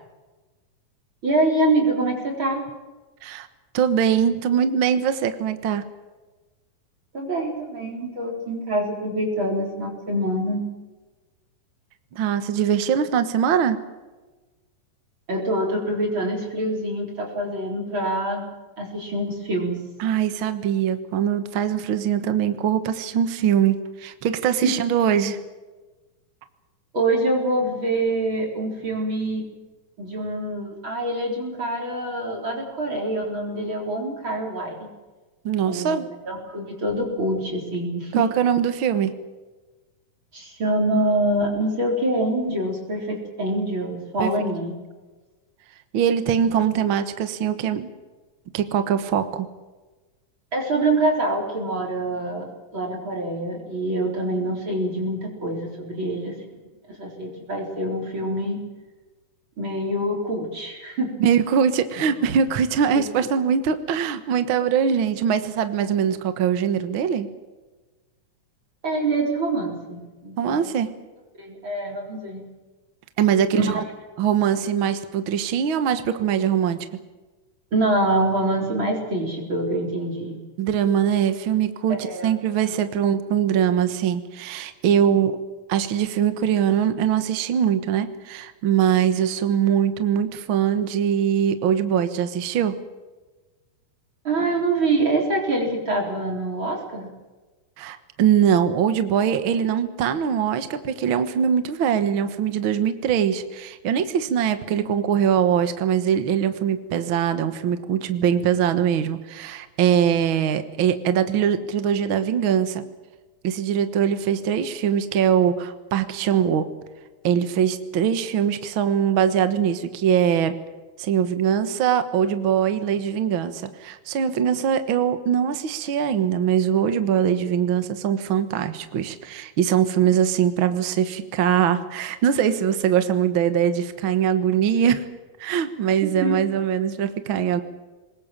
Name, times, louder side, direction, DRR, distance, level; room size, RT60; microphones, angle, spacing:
voice 1, 1.2-2.7 7.1-10.6 15.3-18.4 18.8-19.8 24.6-24.8 26.9-29.5 30.0-34.9 35.7-36.0 36.3-38.3 40.3-44.7 50.5-56.3 56.9-58.6 59.6-61.1 62.9-63.0 68.8-70.6 71.4-72.5 73.5-73.8 77.7-80.4 81.9-82.3 94.2-97.1 104.7-104.9 136.0-136.3, right 1 dB, 35° right, 0 dB, 4.6 m, -25 dB
voice 2, 3.7-5.9 12.1-13.8 20.0-25.4 35.4-36.1 38.2-39.1 44.2-44.3 45.9-47.9 48.5-49.5 61.2-67.3 70.4-70.9 73.2-73.8 74.2-76.9 80.6-85.4 85.7-92.8 97.8-112.8 113.4-116.6 117.2-120.5 121.0-135.0 135.4-137.6, right 8 dB, 70° right, 10 dB, 1.2 m, -22 dB
24.0 x 21.0 x 7.4 m, 1.2 s
omnidirectional pair, 4.2 m